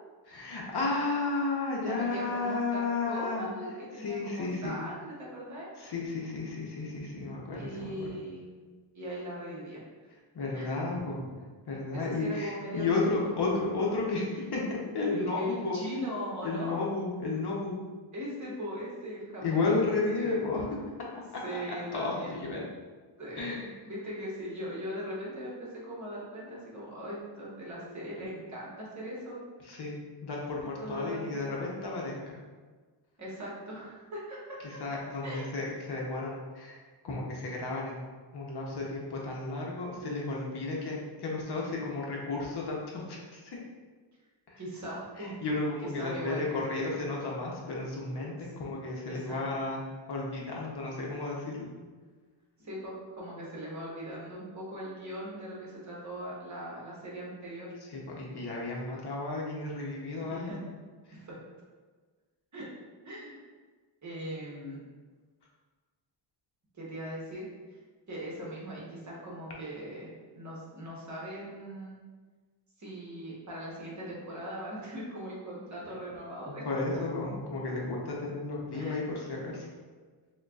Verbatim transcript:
Ah, Como que mostrar cosas, ya. que tenía Sí, como sí, sí. sangre, ¿te acordáis? Sí, sí, sí, sí, sí, sí, sí, me acuerdo, sí me acuerdo. Y, y ahí la revivía. ¿Verdad, po? ¿Verdad? Ese sí Y, era como medio y otro, terror. otro, otro que el El, Nobu, el po. chino, ¿o El no? Nobu, el Nobu. Ese, po, ese, el Igual japonés, revive, sí. po. Sí, Todos también. viven. Sí. Viste que sí, yo, yo de repente me empecé como a dar cuenta así como, oh, estos de la serie les encanta hacer eso. Sí, dar por muerto a Todo el alguien y que de rato. repente aparezca. Exacto. Quizás como que se, se demoran, como que se graban en un lapso de tiempo tan largo, se les olvida que han, que han usado ese como recurso tantas veces. Quizás, po. Y uno como que Quizás las ve de igual. corrido, se nota más, pero en sus mentes s- como que se les Exacto. va olvidando, no sé cómo decirlo. Sí, pues como que se les va olvidando un poco el guión de lo que se trató a- la, la serie anterior. Sí, po, y que ya habían matado a alguien y revivido a alguien. Exacto. Em, ¿Qué te iba a decir? Que eso mismo, y quizás como que no, s- no saben si para la siguiente temporada van a tener como el contrato renovado de Por nuevo. eso, po, como que les gusta tenerlos vivos ahí por si acaso.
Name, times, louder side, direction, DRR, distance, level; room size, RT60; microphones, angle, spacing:
voice 1, 0.3-3.5 4.0-4.7 5.8-8.1 10.3-11.3 11.7-15.8 16.4-17.7 19.4-20.6 21.9-22.6 23.4-23.7 29.7-30.0 30.2-32.4 34.8-36.8 37.0-38.0 38.3-43.4 44.5-44.6 45.2-49.8 50.1-51.7 57.9-60.6 76.6-79.7, left 3 dB, 55° left, -3 dB, 0.7 m, -33 dB
voice 2, 1.8-5.7 7.5-8.5 8.9-9.8 10.5-10.7 11.9-13.0 15.0-16.8 18.1-19.8 20.2-20.4 21.4-22.6 23.2-23.6 23.8-29.4 30.8-31.6 33.2-34.8 35.2-35.5 44.6-45.3 45.8-46.4 49.1-49.4 52.6-57.7 60.2-60.6 61.1-61.4 62.5-62.7 63.0-63.4 64.0-64.8 66.7-67.5 68.1-72.0 72.8-76.8 78.7-79.0, equal, 35° right, -5 dB, 1.0 m, -39 dB
6.3 x 2.3 x 2.3 m, 1.4 s
wide cardioid pair, 165°, 49 cm